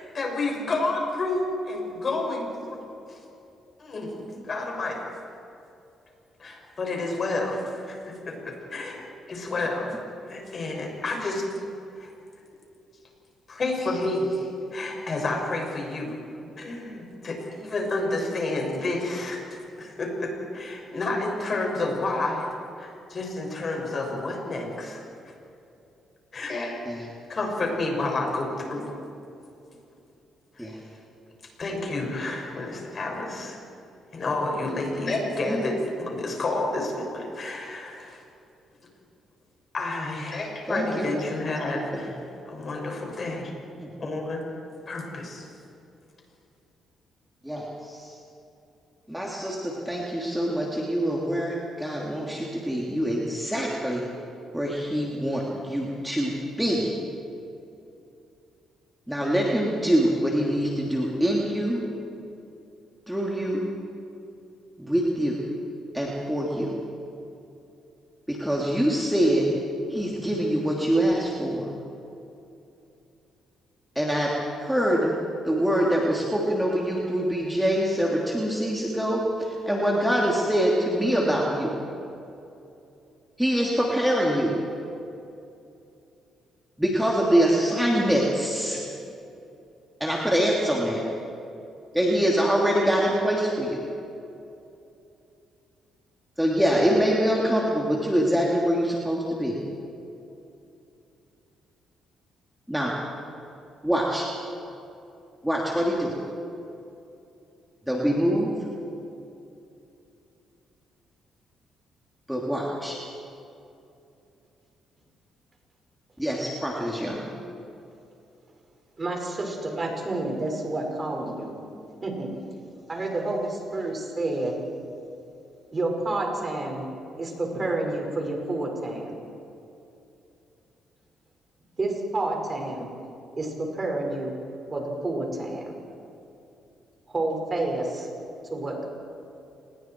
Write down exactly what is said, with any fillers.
that we've gone through and going through. Mm, God Almighty. But it is well. It's well. And I just pray for me as I pray for you to even understand this. Not in terms of why, just in terms of what next. Comfort me while I go through. Thank you, Minister Alice, and all you ladies gathered on this call this morning. I pray that you have a wonderful day on purpose. Yes. My sister, thank you so much. You are where God wants you to be. You are exactly where He wants you to be. Now let Him do what He needs to do in you, through you, with you, and for you. Because you said He's giving you what you asked for. And I heard the word that was spoken over you through B J several Tuesdays ago, and what God has said to me about you. He is preparing you because of the assignments, and I put an X on that, that He has already got in place for you. So yeah, it may be uncomfortable, but you're exactly where you're supposed to be. Now, watch. Watch what He do. Don't be moved, but watch. Yes, Prophetess Young. My sister, my twin, that's who I call you. I heard the Holy Spirit say, your part-time is preparing you for your full-time. This part-time is preparing you for the full time. Hold fast to what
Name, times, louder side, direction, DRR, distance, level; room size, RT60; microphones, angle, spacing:
voice 1, 0.1-3.2 3.8-4.1 4.4-5.0 6.4-9.0 9.3-10.0 10.3-11.5 12.0-12.1 13.5-16.1 16.6-19.4 19.8-22.5 22.8-25.0 26.3-26.8 27.3-28.8 30.6-30.7 31.6-33.6 34.1-38.2 39.7-42.1 42.5-43.5 44.0-44.4 44.9-45.5, left 2 dB, 40° left, 0 dB, 6.3 m, -30 dB
voice 2, 40.7-41.2 41.9-42.1 43.8-43.9 47.4-48.2 49.1-54.1 54.5-56.9 59.1-61.8 63.1-63.7 64.8-65.4 65.9-66.7 68.3-69.6 69.9-71.7 73.9-75.1 75.4-81.7 83.4-84.6 86.8-88.8 90.0-91.0 91.9-93.8 96.4-99.6 102.7-103.0 103.8-104.3 105.4-106.1 107.9-108.5 112.3-113.0 116.2-117.2, equal, 5° right, -3 dB, 2.9 m, -24 dB
voice 3, 119.0-121.5 122.0-122.3 122.9-124.6 125.7-126.8 127.2-129.2 131.8-132.9 133.4-134.3 134.7-135.7 137.1-138.1 138.5-138.8, right 2 dB, 30° right, 1 dB, 5.4 m, -29 dB
29.0 x 20.5 x 4.6 m, 2.7 s
cardioid pair, 90°, 0 cm